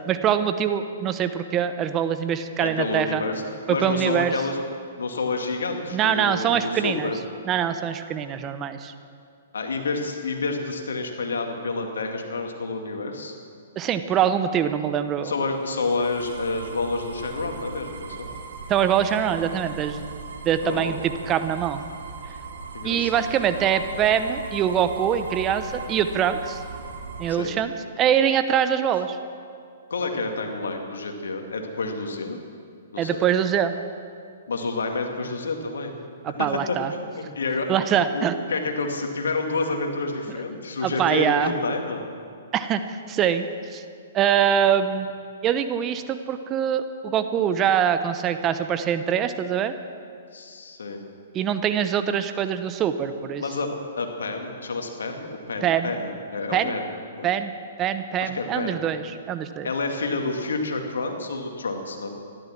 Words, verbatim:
Mas por algum motivo, não sei porque, as bolas em vez de ficarem na Pelo Terra, universo. foi Mas para o não são aquelas, universo. não são as gigantes, Não, não, são as as pequeninas. pequenas. Não, não, são as pequeninas, normais. Ah, em vez de, em vez de se terem espalhado pela Terra, espalharam-se pelo universo. Sim, por algum motivo, não me lembro. São, a- são as, as bolas do Shenron, não é mesmo? São as bolas Shenron, exatamente, as de tamanho tipo que cabe na mão. E basicamente é a Pam e o Goku em criança e o Trunks em adolescente a irem atrás das bolas. Qual é que é a timeline do G T? É depois do Z? É depois do Z. Mas o Daima é depois do Z também. Ah pá, lá está. E agora? Lá está. O que é que aconteceu? Tiveram duas aventuras diferentes. O Ah pá, G T já. e o Daima. Sim. Ahm, eu digo isto porque o Goku já consegue estar Super Saiyan três, estás a ver? Sim. E não tem as outras coisas do Super, por Mas isso. a, a Pam, chama-se Pam? Pam. É, Pen, é, Pen, Pen, Pen. É um dos dois. É um dos dois. Ela é filha do Future Trunks ou do Trunks, não?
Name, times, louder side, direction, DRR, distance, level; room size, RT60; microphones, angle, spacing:
voice 1, 0.1-3.2 3.7-4.3 5.9-7.1 7.4-8.9 13.8-15.3 18.7-20.2 20.4-21.8 22.8-26.6 27.2-29.2 33.0-33.7 36.2-36.9 37.7-38.3 40.8-41.5 42.5-43.8 44.1-45.1 45.4-49.7 51.3-53.4 55.6-55.9 56.5-56.7 57.2-57.5 57.8-59.7, right 9 dB, 25° right, 10 dB, 0.9 m, -24 dB
voice 2, 2.6-3.4 3.7-4.6 5.0-7.2 9.5-13.4 15.2-18.3 20.6-21.1 22.7-23.2 27.3-27.5 29.9-32.4 32.9-33.2 34.5-36.0 36.3-36.5 36.9-42.1 50.3-51.0 53.4-53.7 54.0-56.9 57.1-57.3 58.2-58.8 59.6-62.1, left 3 dB, 80° left, 3 dB, 2.2 m, -29 dB
sound 1, 15.6-27.3, right 5 dB, 65° right, 1.6 m, -38 dB
14.5 x 12.0 x 7.4 m, 2.3 s
hypercardioid pair, 130°, 0 cm